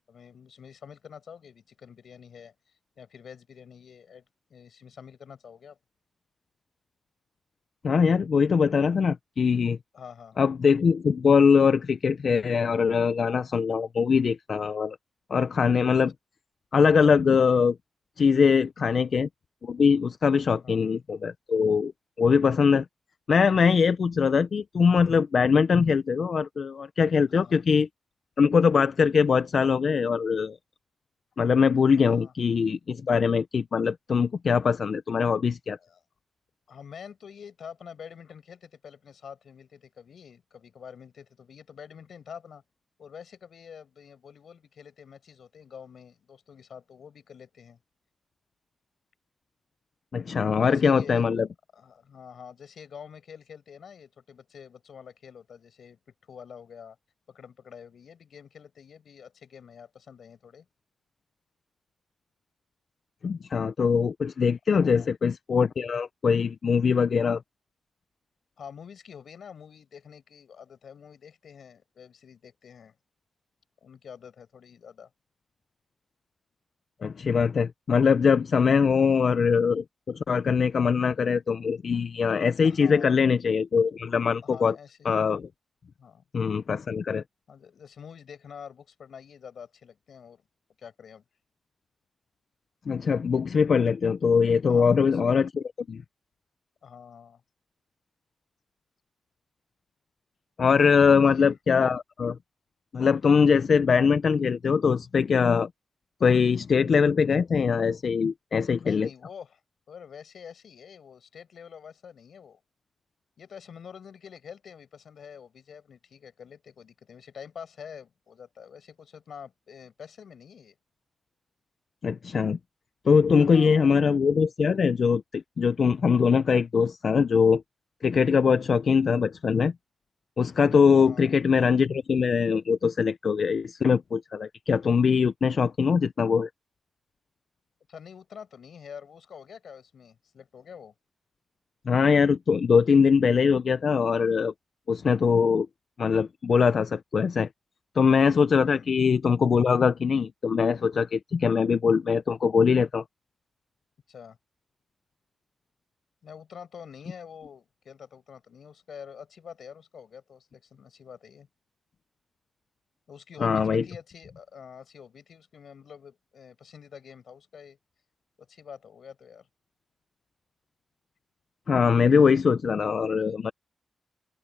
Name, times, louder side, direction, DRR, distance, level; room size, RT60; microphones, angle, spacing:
voice 1, 0.1-2.5 3.0-4.3 4.5-5.8 9.9-10.4 18.4-19.0 20.6-21.0 27.3-27.6 32.0-32.3 35.8-36.0 36.7-42.6 43.0-47.8 50.5-51.2 51.7-56.0 56.3-57.0 57.3-60.7 64.7-65.1 68.6-73.0 73.8-75.1 78.9-79.4 82.6-83.1 84.4-85.1 86.0-86.2 87.5-90.4 90.8-91.2 94.7-95.4 96.8-97.4 100.9-101.5 108.8-109.6 109.9-112.6 113.4-120.8 123.4-123.9 130.9-131.3 137.9-140.9 148.6-148.9 154.1-154.4 156.2-161.5 163.1-167.8 168.4-169.5, left 7 dB, 75° left, 7.0 m, -47 dB
voice 2, 7.8-9.8 10.4-15.0 15.3-16.1 16.7-17.8 18.2-19.3 19.6-21.9 22.2-22.9 23.3-27.9 28.4-30.6 31.4-35.8 50.1-51.5 63.2-67.4 77.0-84.7 85.0-85.5 86.3-87.2 92.9-96.0 100.6-102.4 102.9-105.7 106.2-109.1 122.0-122.6 123.1-127.6 128.0-129.7 130.4-136.5 141.9-144.5 144.9-145.7 146.0-147.5 148.0-153.0 163.4-163.8 171.7-173.5, left 6 dB, 60° left, 0.5 m, -22 dB
open air
wide cardioid pair, 125°, 0 cm